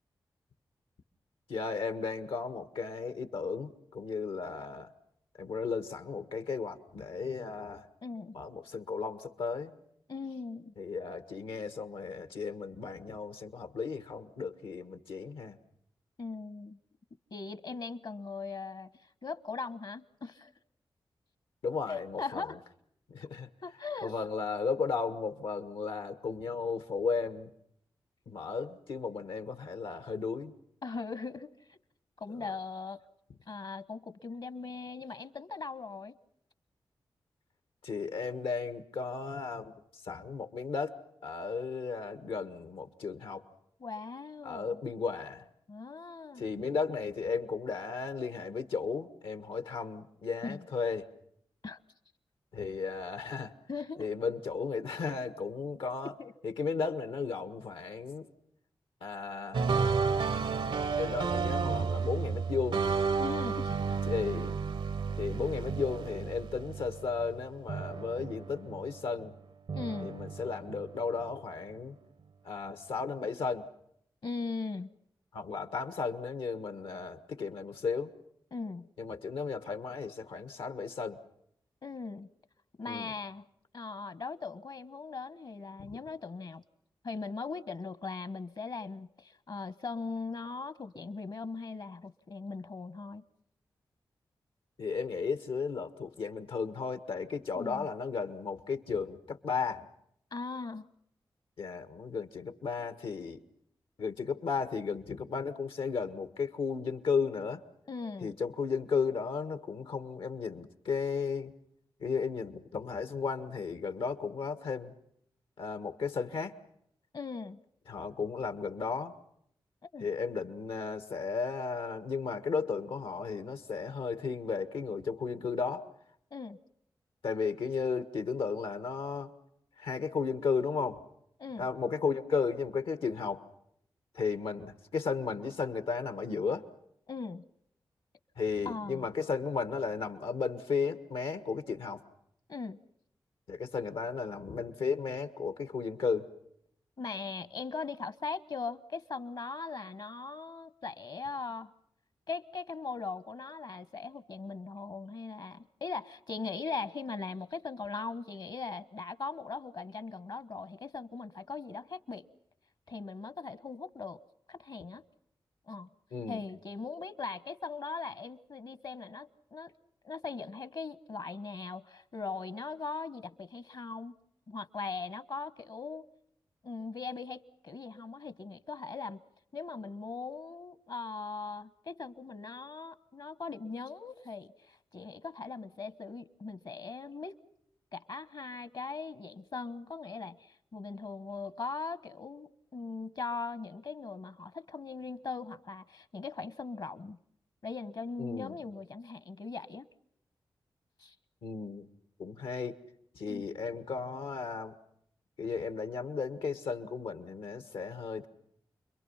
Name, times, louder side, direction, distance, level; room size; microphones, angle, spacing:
voice 1, 1.5-4.9 5.4-7.9 8.3-9.7 10.8-15.6 21.6-22.5 23.1-23.5 24.0-27.5 28.3-30.5 32.3-32.4 37.8-41.0 41.2-43.4 44.4-45.5 46.4-51.1 52.5-53.5 54.0-56.1 56.4-58.3 59.0-59.6 61.0-62.8 64.0-64.6 65.2-69.3 70.0-72.0 72.4-73.7 75.3-78.1 79.0-81.2 82.9-83.1 94.8-99.9 101.6-103.4 104.0-107.6 108.2-111.5 112.0-114.9 115.6-116.5 117.9-119.1 120.0-125.8 127.2-129.3 129.8-131.0 131.6-133.4 134.1-136.7 138.4-142.0 143.5-146.3 166.1-166.4 198.2-198.6 201.4-201.8 202.2-202.7 203.1-204.7 205.4-208.3, left 5 dB, 90° left, 1.6 m, -34 dB
voice 2, 8.0-8.4 10.1-10.7 16.2-16.8 17.3-18.9 19.2-20.5 21.9-22.6 23.6-24.2 30.8-31.8 32.2-33.0 33.5-36.1 43.8-44.8 45.7-46.5 50.4-50.6 51.6-51.8 53.7-54.1 56.2-56.3 63.2-63.7 69.7-70.1 74.2-74.9 78.5-78.9 81.8-82.3 82.8-83.5 83.7-86.6 87.0-93.2 97.5-97.9 100.3-100.9 107.9-108.4 117.1-117.6 119.8-120.1 126.3-126.6 131.4-131.7 137.1-137.4 138.6-139.1 142.5-142.8 147.0-151.7 152.3-162.2 162.9-164.2 164.5-165.0 165.7-165.9 166.3-169.7 170.0-174.2 174.5-176.1 176.6-179.2 179.5-187.4 187.9-197.2 197.6-199.9 201.0-201.1 203.3-203.5, left 4 dB, 60° left, 1.2 m, -40 dB
sound 1, 59.5-67.4 67.7-69.2 69.7-71.3, right 5 dB, 75° right, 0.9 m, -32 dB
29.5 x 22.5 x 5.7 m
cardioid pair, 45°, 9 cm